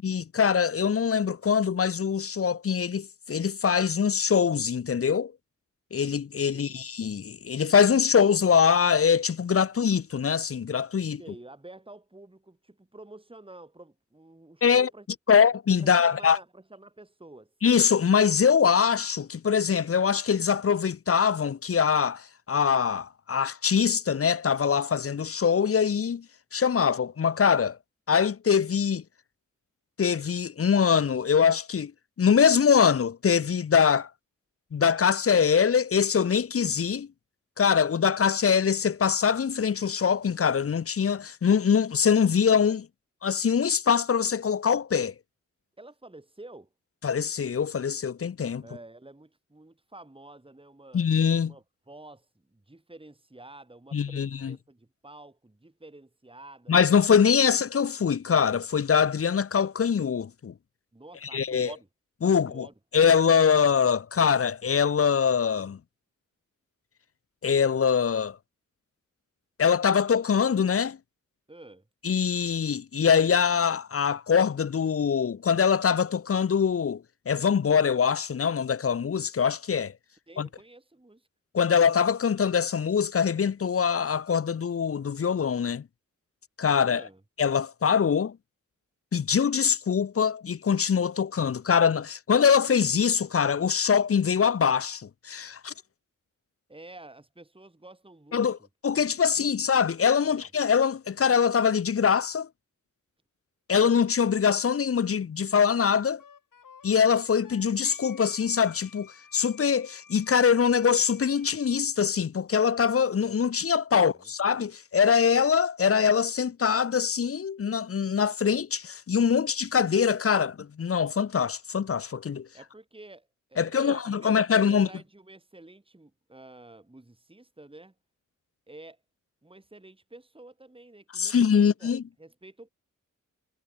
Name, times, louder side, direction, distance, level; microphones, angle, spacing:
voice 1, 0.0-5.3 5.9-11.2 14.6-14.9 15.3-16.4 17.6-26.3 26.5-27.8 28.1-29.0 30.0-31.9 32.2-34.1 34.7-37.1 37.6-42.9 43.2-45.1 47.0-48.6 50.9-51.5 53.9-54.5 56.7-60.5 61.3-61.7 62.2-62.7 62.9-65.8 67.4-68.4 69.6-71.0 72.0-79.9 80.4-80.5 81.5-85.8 86.6-87.0 87.4-88.4 89.1-95.7 98.3-98.6 98.8-102.5 103.7-106.2 106.8-122.5 123.6-124.9 131.2-132.0, left 7 dB, 45° left, 0.5 m, -23 dB
voice 2, 11.2-15.3 15.8-17.5 45.8-46.7 48.6-51.1 51.5-56.7 57.5-57.6 60.9-61.9 62.3-62.7 71.5-71.9 80.3-81.3 86.8-87.2 96.7-98.7 99.3-99.5 100.2-100.5 113.9-114.3 122.5-127.9 128.7-129.0 129.4-131.9 132.2-132.7, right 2 dB, 15° right, 2.3 m, -49 dB
Wind instrument woodwind instrument, 106.2-111.8, left 6 dB, 85° left, 1.5 m, -54 dB
wide cardioid pair, 65°, 31 cm